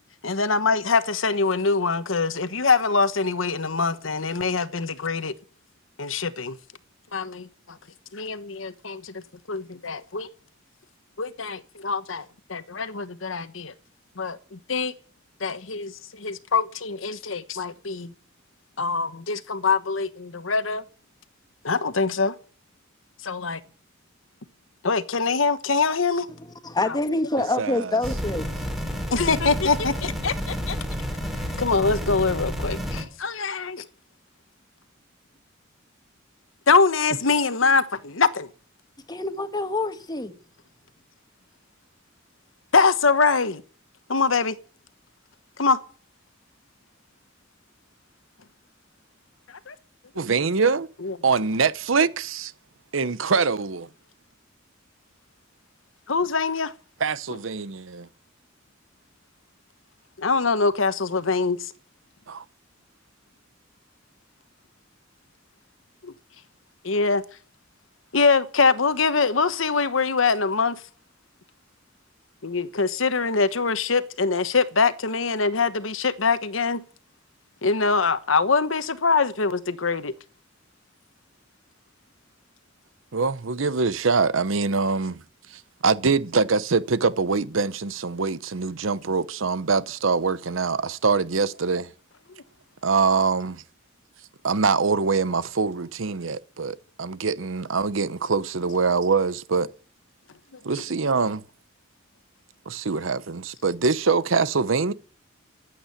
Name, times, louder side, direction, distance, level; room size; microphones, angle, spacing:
voice 1, 0.2-5.3 6.0-6.6 7.1-7.5 8.1-9.2 9.5-10.3 11.2-13.7 14.2-14.9 15.4-18.1 18.8-20.8 21.6-22.3 23.2-23.6 24.8-26.3 26.9-27.0 29.1-30.8 31.6-33.8 36.7-38.5 42.7-43.6 44.1-44.5 45.6-45.8 49.7-49.8 51.0-51.2 56.1-56.7 60.2-61.7 66.0-66.1 66.8-67.2 68.1-70.8 72.4-76.8 77.6-80.1, left 4 dB, 80° left, 1.2 m, -23 dB
voice 2, 26.4-28.5 39.1-40.3, left 2 dB, 20° left, 1.6 m, -26 dB
voice 3, 27.6-28.0 50.2-50.9 51.2-52.5 52.9-53.9 57.0-58.1 62.3-62.4 83.1-85.2 85.5-91.9 92.8-93.6 94.4-99.7 100.6-101.4 102.7-104.9, right 4 dB, 80° right, 0.8 m, -24 dB
sound 1, 28.0-33.0, equal, ahead, 3.0 m, -30 dB
15.0 x 8.6 x 9.8 m
head